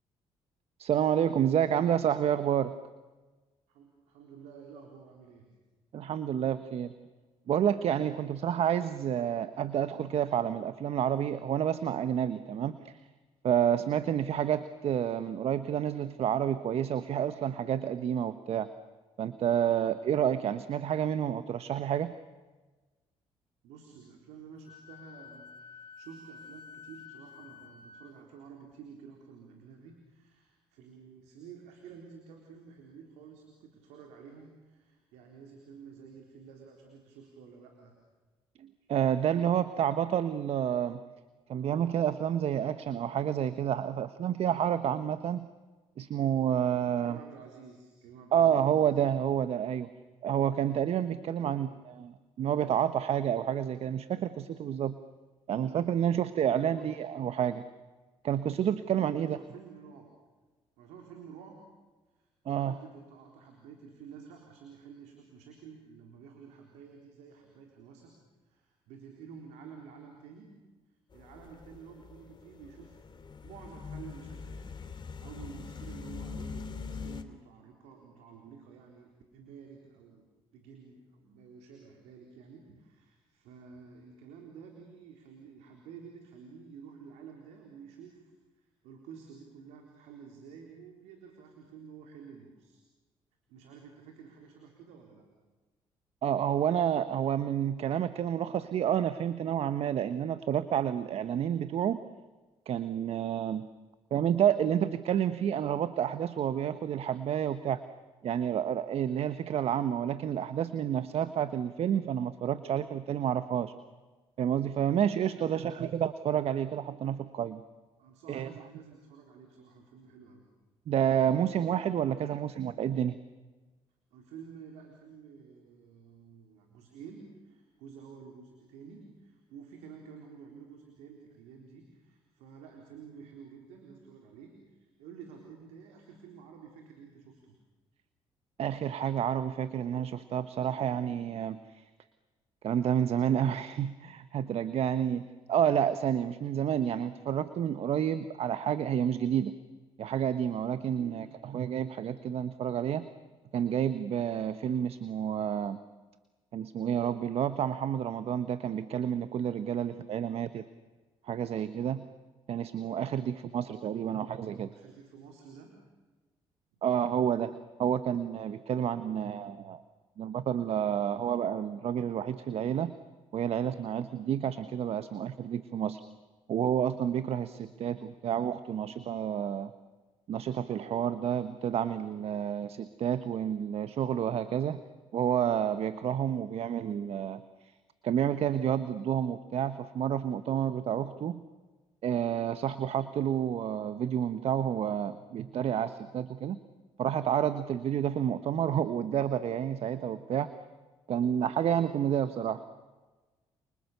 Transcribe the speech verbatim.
السلام عليكم، ازيك؟ عامل ايه يا صاحبي؟ ايه اخبارك؟ الحمد الحمد لله. ايه الاخبار؟ عامل ايه؟ الحمد لله بخير. بقول لك يعني كنت بصراحة عايز آه، ابدا ادخل كده في عالم الافلام العربي. هو انا بسمع اجنبي تمام، فسمعت ان في حاجات آه، من قريب كده نزلت في العربي كويسة، وفي اصلا حاجات قديمة وبتاع. فانت ايه رأيك؟ يعني سمعت حاجة منهم او ترشح لي حاجة؟ بص، الافلام اللي انا شفتها، شفت افلام كتير بصراحه. انا ب- بتفرج على افلام عربي كتير، يمكن اكتر من اجنبي. في السنين الاخيره نزل كام فيلم حلوين خالص، ممكن تتفرج عليهم. يعني نزل فيلم زي الفيل الازرق، مش عارف انت شفته ولا لا. آه، ده اللي هو بتاع بطل آه، كان بيعمل كده افلام زي اكشن او حاجة زي كده، افلام فيها حركة عامة. اسمه كريم اه عبد العزيز كريم عبد آه، هو العزيز. ده هو ده ايوه. هو كان تقريبا بيتكلم عن اه ان هو بيتعاطى حاجه او حاجه زي كده، مش فاكر قصته بالظبط. يعني فاكر ان انا شفت اعلان ليه اه او حاجه. كانت قصته بتتكلم عن هو ايه ده؟ يعتبر فيلم رعب. هو يعتبر فيلم رعب. في اه. حد بيتعاطى حبايه الفيل الازرق عشان يحل شويه مشاكل، لما بياخد الحبايه دي زي حبايه هلوسه، بتنقله من عالم لعالم تاني. العالم التاني اللي هو بيتنقل فيه بيشوف معظم حل المشاكل، او بيشوف اللي هو ايه، اشياء متعلقه متعلقه يعني بمارد او بجن او ما يشابه ذلك يعني. فالكلام ده بيخلي الحبايه دي بتخليه يروح للعالم ده ويشوف القصه دي كلها بتتحل ازاي، وبيقدر في اخر الفيلم هو يحل اللغز. مش عارف انت فاكر حاجه شبه كده ولا لا؟ اه هو انا هو من كلامك كده ملخص ليه، اه انا فهمت نوعا ما لان انا اتفرجت على الاعلانين بتوعه. كان آه، فاهم انت اللي انت بتتكلم فيه، انا ربطت احداث وهو بياخد الحبايه وبتاع. يعني ر- ر- اللي هي الفكره العامه، ولكن الاحداث من نفسها بتاعت الفيلم فانا ما اتفرجتش عليه، فبالتالي ما اعرفهاش. فاهم قصدي؟ فماشي قشطه، ده شكلي كده هتفرج عليه، كده حطيناه في القايمه. إيه، انصحك بيه، لازم تتفرج عليه بصراحه، الفيلم حلو قوي. ده موسم واحد ولا كذا موسم ولا ايه الدنيا؟ الفيلم، لا الفيلم آه، جزئين، جزء اول وجزء تاني. وفي كلام كمان هم بيعملوا جزء تالت الايام دي. فلا الفيلم حلو جدا، لازم تتفرج عليه. قول لي، طب انت ايه اخر فيلم عربي فاكر اللي انت شفته؟ اخر حاجه عربي فاكر ان انا شفتها بصراحه يعني آه، الكلام ده من زمان قوي. هترجعني اه لا ثانيه، مش من زمان، يعني اتفرجت من قريب على حاجه هي مش جديده. هي حاجه قديمه، ولكن آه، كان اخويا جايب حاجات كده نتفرج عليها. فكان جايب آه، فيلم اسمه آه، كان اسمه ايه يا ربي، اللي هو بتاع محمد رمضان ده، كان بيتكلم ان كل الرجاله اللي في العيله ماتت، حاجه زي كده. كان اسمه اخر ديك في مصر تقريبا او حاجه زي كده. اخر ديك في مصر ده. اه هو ده. هو كان بيتكلم عن آه، ان البطل آه، هو بقى الراجل الوحيد في العيلة، وهي العيلة اسمها عيلة الديك، عشان كده بقى اسمه آخر ديك في مصر. وهو أصلا بيكره الستات وبتاع، وأخته ناشطة نشيطة في الحوار ده، بتدعم الستات والشغل وهكذا. وهو بيكرههم وبيعمل كان بيعمل كده فيديوهات ضدهم وبتاع. ففي مرة في المؤتمر بتاع أخته، آه، صاحبه حط له آه، فيديو من بتاعه وهو بيتريق على الستات وكده. فراح اتعرضت الفيديو ده في المؤتمر واتدغدغ يعني ساعتها وبتاع. كان حاجة يعني كوميدية بصراحة.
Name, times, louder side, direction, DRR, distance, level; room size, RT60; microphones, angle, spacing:
voice 1, 0.8-2.7 5.9-6.9 7.5-13.0 13.4-18.7 19.2-22.1 38.6-41.0 41.5-45.5 46.0-47.2 48.3-49.9 50.2-51.7 52.0-55.0 55.5-57.6 58.2-59.4 62.4-62.8 96.2-102.0 102.7-103.7 104.1-107.8 108.2-113.7 114.4-117.6 118.3-118.5 120.9-123.2 138.6-141.8 142.6-149.6 150.0-153.1 153.5-155.8 156.5-160.6 161.2-162.1 162.5-164.7 166.8-169.8 170.2-173.0 173.3-176.0 176.5-179.7 180.3-184.8 185.1-187.4 188.0-191.4 192.0-196.6 197.0-200.5 201.1-202.6, right 9 dB, 60° right, 12 dB, 1.2 m, -29 dB
voice 2, 3.7-5.5 23.6-37.9 38.8-38.9 47.0-48.8 51.4-51.7 56.4-56.9 59.1-60.1 60.8-61.6 62.1-68.2 68.4-70.5 70.9-72.9 73.4-74.6 75.0-80.2 80.5-92.8 93.5-95.3 115.4-115.8 118.0-120.5 124.1-137.6 150.9-151.4 163.9-164.2 164.7-165.8 169.0-169.6 170.8-171.1, right 6 dB, 80° right, 2 dB, 4.0 m, -51 dB
Wind instrument woodwind instrument, 24.7-28.2, left 5 dB, 60° left, 3.6 m, -50 dB
sound 1, 71.1-77.2, left 5 dB, 40° left, 2.6 m, -43 dB
29.5 x 29.5 x 6.9 m, 1.2 s
hypercardioid pair, 55°, 12 cm